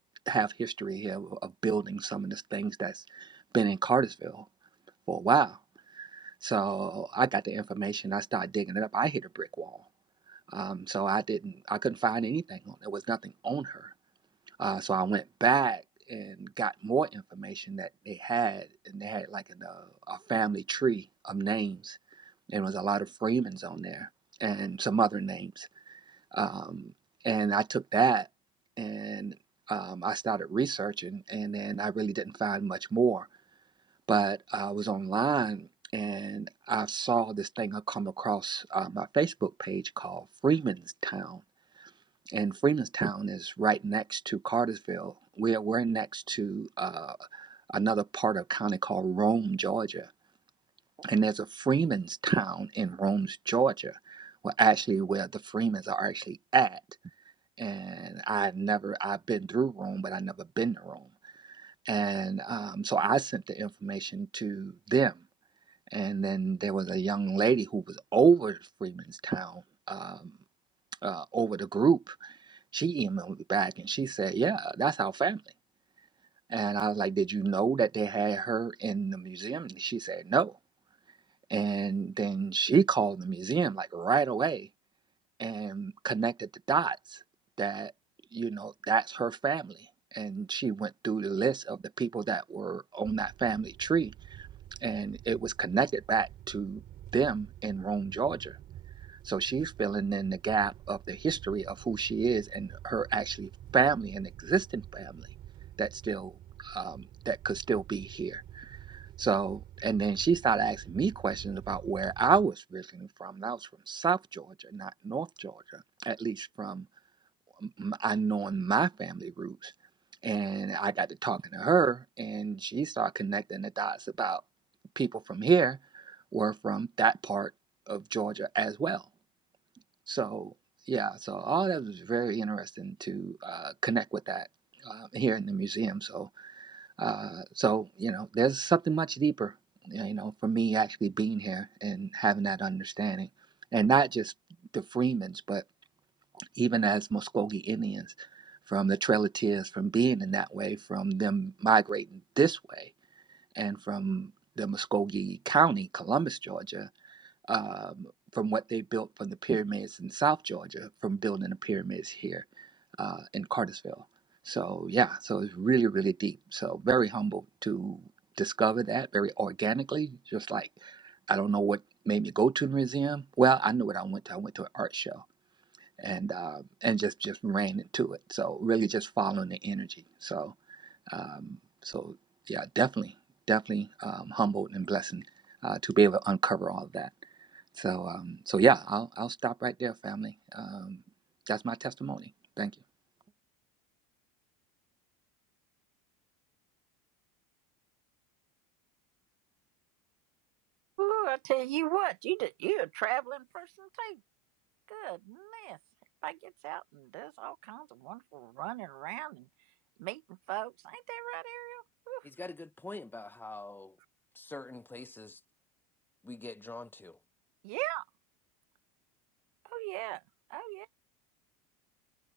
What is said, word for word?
have history here of, of building some of the things that's been in Cartersville for a while. So I got the information. I started digging it up. I hit a brick wall. Um, so I didn't. I couldn't find anything. There was nothing on her. Uh, so I went back and got more information that they had, and they had like an, uh, a family tree of names. There was a lot of Freemans on there and some other names. Um, and I took that and um, I started researching, and then I really didn't find much more. But I was online and I saw this thing I come across uh, my Facebook page called Freemanstown. And Freemanstown is right next to Cartersville. We're, we're next to uh, another part of county called Rome, Georgia. And there's a Freemanstown in Rome, Georgia, where actually where the Freemans are actually at. And I never, I've been through Rome, but I've never been to Rome. And um, so I sent the information to them. And then there was a young lady who was over Freemanstown, um, uh, over the group. She emailed me back and she said, yeah, that's our family. And I was like, did you know that they had her in the museum? And she said, no. And then she called the museum like right away and connected the dots that, you know, that's her family. And she went through the list of the people that were on that family tree, and it was connected back to them in Rome, Georgia. So she's filling in the gap of the history of who she is and her actually family, an existing family that still um, that could still be here. So, and then she started asking me questions about where I was originally from. And I was from South Georgia, not North Georgia, at least from I knowing my family roots. And I got to talking to her, and she started connecting the dots about people from here were from that part of Georgia as well. So, yeah, so all that was very interesting to uh, connect with that uh, here in the museum. So, uh, so you know, there's something much deeper, you know, for me actually being here and having that understanding. And not just the Freemans, but even as Muskogee Indians, from the Trail of Tears, from being in that way, from them migrating this way, and from the Muskogee County, Columbus, Georgia, um, from what they built from the pyramids in South Georgia, from building the pyramids here uh, in Cartersville. So yeah, so it's really, really deep. So very humble to discover that very organically, just like I don't know what made me go to the museum. Well, I know what I went to. I went to an art show. And uh, and just, just ran into it. So really just following the energy. So um, so yeah, definitely, definitely um, humbled and blessed uh, to be able to uncover all of that. So um, so yeah, I'll I'll stop right there, family. Um, that's my testimony. Thank you. Ooh, I tell you what, you did, you're a traveling person too. Goodness, everybody gets out and does all kinds of wonderful running around and meeting folks. Ain't that right, Ariel? Woo. He's got a good point about how certain places we get drawn to. Yeah. Oh yeah. Oh yeah.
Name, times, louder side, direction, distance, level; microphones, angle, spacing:
voice 1, 0.3-4.4 5.1-5.6 5.9-9.8 10.3-13.9 14.6-15.8 16.1-24.1 24.4-26.0 26.3-26.9 27.2-28.3 28.8-29.4 29.7-33.3 34.1-35.7 35.9-41.4 41.8-41.9 42.3-50.1 51.0-56.8 57.6-65.2 65.9-69.6 69.9-70.3 71.0-75.4 76.5-80.5 81.5-84.7 85.4-87.2 87.6-87.9 88.3-89.9 90.1-94.5 94.8-96.8 97.1-98.6 99.1-105.3 105.8-116.9 117.6-119.7 120.2-124.4 125.0-127.5 127.9-129.0 130.1-130.5 130.9-134.5 134.8-139.5 139.8-143.3 143.7-144.3 144.7-145.6 146.4-152.9 153.5-154.3 154.6-162.7 163.0-164.0 164.4-168.0 168.4-175.2 176.0-182.2 182.5-183.1 183.5-185.3 185.6-187.1 187.5-191.0 191.5-192.3 192.6-192.7, right 5 dB, 20° right, 1.3 m, -30 dB
sound 1, 93.0-112.5, right 13 dB, 50° right, 3.5 m, -49 dB
voice 2, 201.0-204.2 204.9-205.8 206.2-209.5 210.0-212.3 217.6-218.0 219.6-220.2 220.5-220.9, right 22 dB, 75° right, 1.3 m, -35 dB
voice 3, 212.2-214.0 214.3-215.4 216.2-217.2, left 2 dB, 10° left, 1.3 m, -45 dB
hypercardioid pair, 90°, 20 cm